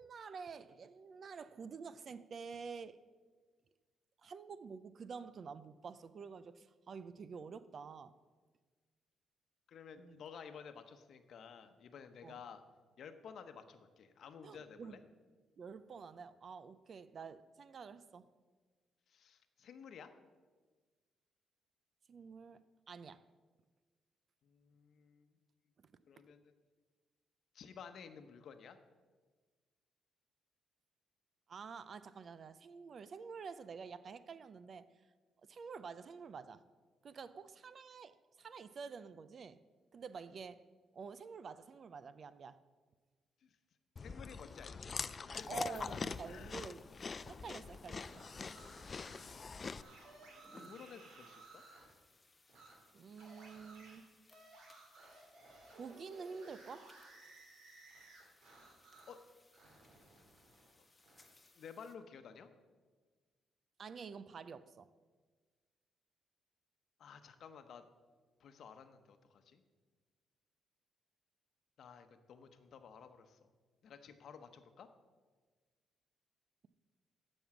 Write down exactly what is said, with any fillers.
옛날에 옛날에 고등학생 때 한 번 보고 그 다음부터 난 못 봤어. 그래가지고 아 이거 되게 어렵다. 그러면 너가 이번에 맞췄으니까 이번에 내가 열 번 안에 맞춰볼게. 아무 문제나 내볼래? 열 번 안에? 아 오케이. 나 생각을 했어. 생물이야? 생물 아니야. 음, 그러면은 집 안에 있는 물건이야? 아, 아 잠깐만 잠깐만. 생물 생물에서 내가 약간 헷갈렸는데 생물 맞아. 생물 맞아. 그러니까 꼭 살아 살아 있어야 되는 거지. 근데 막 이게 어 생물 맞아. 생물 맞아. 미안 미안. 생물이 뭔지 알지? 어, 헷갈렸어 헷갈렸어. 물어내서 볼 수 있어? 음 보기는 힘들걸? 어? 네 발로 기어다녀? 아니야 이건 발이 없어. 아 잠깐만 나 벌써 알았는데 어떡하지? 나 이거 너무 정답을 알아버렸어. 내가 지금 바로 맞춰볼까?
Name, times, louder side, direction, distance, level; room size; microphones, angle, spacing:
voice 1, 0.0-3.0 4.2-8.1 10.0-10.2 12.2-12.4 14.4-15.0 15.6-18.3 22.1-23.2 25.8-25.9 31.5-34.9 35.4-36.6 37.0-39.6 39.9-40.6 40.9-42.6 45.5-46.9 47.3-48.2 52.9-54.1 55.2-55.3 55.7-56.9 63.8-64.9, right 5 dB, 50° right, 0.5 m, -49 dB
voice 2, 9.7-12.6 13.0-15.0 19.1-20.1 24.4-25.3 26.1-26.5 27.5-28.8 43.4-43.6 44.0-44.9 45.3-46.6 49.8-51.6 57.7-57.8 59.1-59.2 61.6-62.5 67.0-67.8 68.4-69.6 71.8-73.5 73.8-74.9, left 6 dB, 65° left, 0.9 m, -53 dB
Chewing mastication, 44.0-49.8, left 5 dB, 35° left, 0.3 m, -44 dB
sound 1, 45.3-62.0, left 2 dB, 20° left, 1.2 m, -67 dB
sound 2, 48.0-51.9 52.5-52.7 53.2-59.2 59.5-61.2, right 2 dB, 80° right, 2.9 m, -58 dB
14.5 x 5.4 x 6.0 m
cardioid pair, 90°, 0 cm